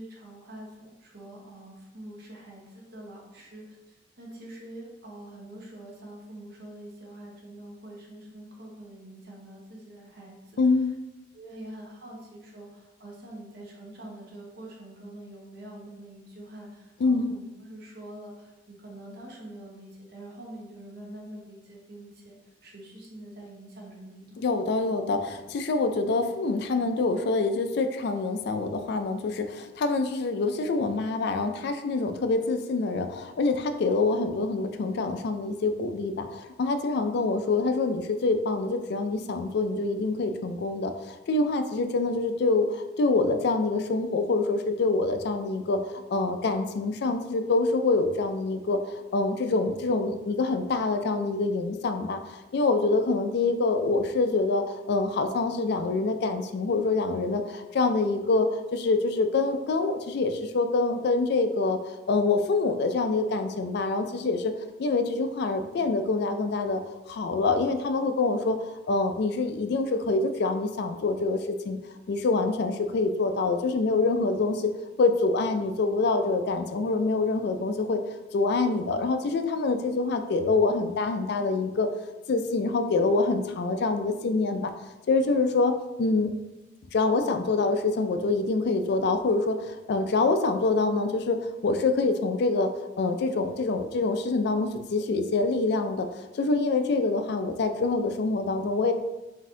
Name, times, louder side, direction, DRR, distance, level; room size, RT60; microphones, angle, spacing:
voice 1, 0.0-10.9 11.3-24.4, right 1 dB, 55° right, -2 dB, 1.0 m, -45 dB
voice 2, 10.6-10.9 17.0-17.3 24.4-45.8 46.1-48.8 49.1-61.8 62.1-64.5 64.8-66.8 67.1-68.6 68.9-71.8 72.1-74.7 75.0-78.0 78.3-81.9 82.3-84.7 85.1-85.7 86.0-86.3 86.9-92.7 93.0-96.1 96.3-98.9, left 3 dB, 60° left, 8 dB, 0.4 m, -26 dB
4.0 x 2.7 x 3.7 m, 1.1 s
head